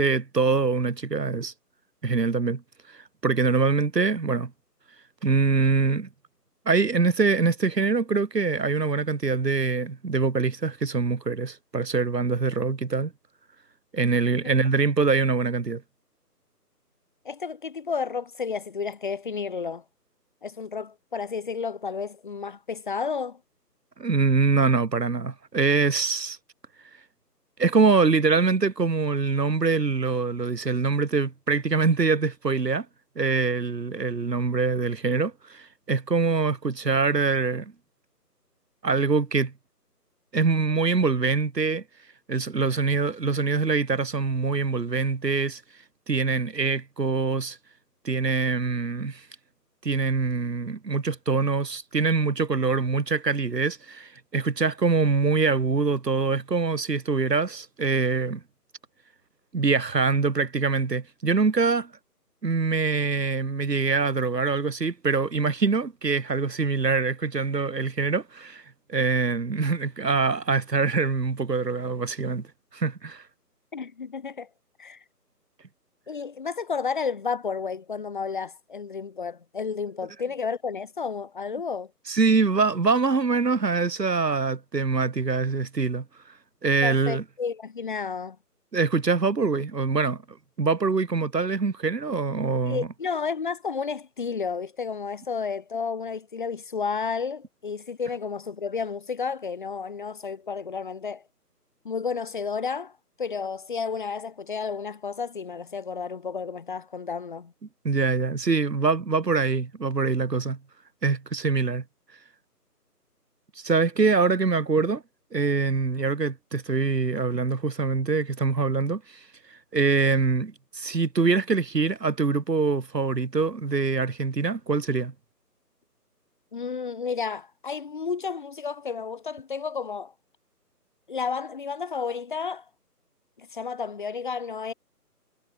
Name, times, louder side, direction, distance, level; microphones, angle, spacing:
voice 1, 0.0-1.5 2.0-2.6 2.9-4.5 5.2-6.1 6.7-13.1 13.9-15.8 24.0-26.4 27.6-32.9 33.2-37.7 38.8-39.5 40.3-41.8 42.3-45.6 46.1-47.6 48.0-49.3 49.8-58.4 59.5-61.9 62.4-68.6 68.9-72.5 72.7-73.2 82.1-86.1 86.6-87.2 88.7-92.9 107.8-110.6 111.0-111.8 113.6-115.0 115.3-119.2 119.5-125.1, right 4 dB, 85° right, 1.8 m, -24 dB
voice 2, 17.2-19.8 20.4-23.4 73.7-74.5 74.8-75.0 76.1-81.9 86.8-88.4 92.6-101.2 101.8-107.5 126.5-130.1 131.1-132.6 133.4-134.7, left 5 dB, 30° left, 2.8 m, -31 dB
figure-of-eight pair, 170°, 49 cm